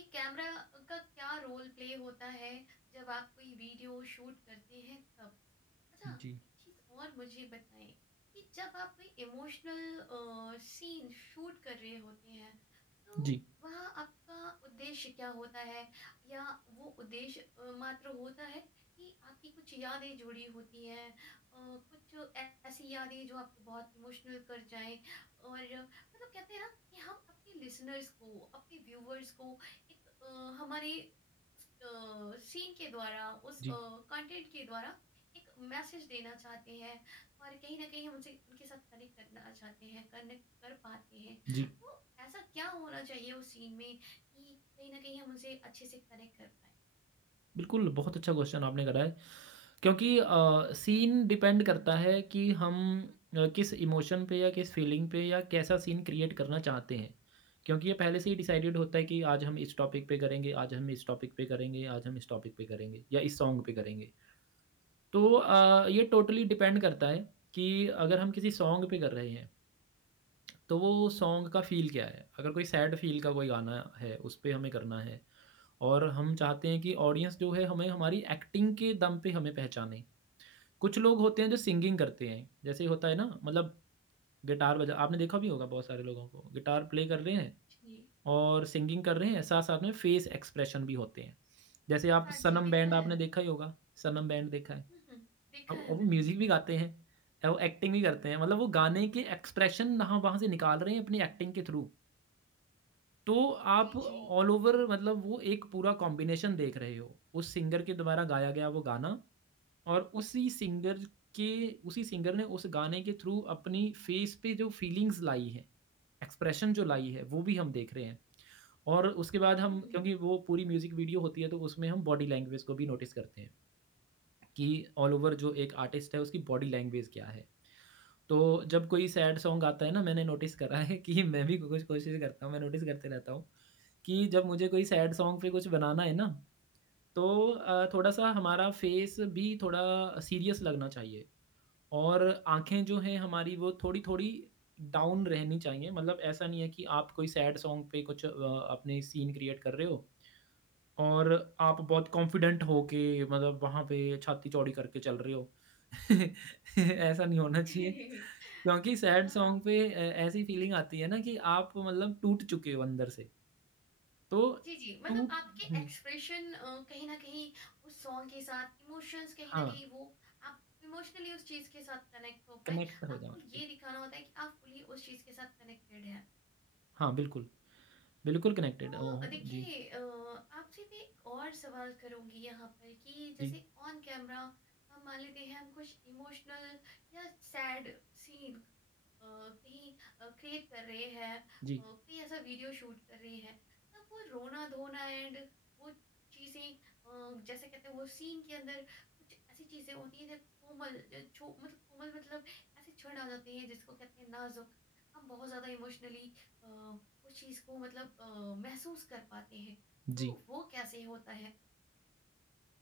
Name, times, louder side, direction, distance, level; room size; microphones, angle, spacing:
voice 1, 0.0-5.3 6.0-6.2 6.9-7.9 8.3-12.5 13.1-13.3 13.6-18.6 19.0-19.3 19.7-21.8 22.1-27.2 27.5-29.8 30.2-31.1 31.8-34.9 35.3-46.7 87.8-88.0 92.2-93.2 94.9-96.2 98.8-98.9 103.8-104.3 119.7-120.0 157.7-158.7 159.1-159.7 164.6-176.2 178.8-184.5 184.9-188.6 189.2-193.5 193.9-195.4 195.8-195.9 196.3-199.0 199.5-204.6 205.1-207.0 207.2-209.7 210.2-211.5, left 1 dB, 5° left, 1.1 m, -49 dB
voice 2, 6.0-6.4 13.2-13.4 33.6-33.8 41.5-41.7 47.5-57.1 57.7-64.1 65.1-67.3 67.5-69.5 70.7-75.2 75.8-80.0 80.4-80.5 80.8-83.7 84.4-87.5 88.3-91.3 91.9-93.7 94.0-94.8 95.7-97.0 97.4-101.9 103.3-107.1 107.3-109.2 109.9-111.1 111.3-115.6 116.4-118.2 118.9-123.5 124.6-127.4 128.3-133.4 134.0-136.4 137.2-141.2 141.9-144.5 144.8-150.0 151.0-155.5 155.9-157.9 158.2-158.3 158.6-163.3 164.3-164.6 165.1-165.3 165.7-165.8 169.5-169.7 172.7-173.3 177.0-177.5 178.2-179.6 183.4-183.5 191.6-191.8 210.1-210.3, right 6 dB, 70° right, 0.3 m, -32 dB
3.3 x 2.4 x 2.6 m
head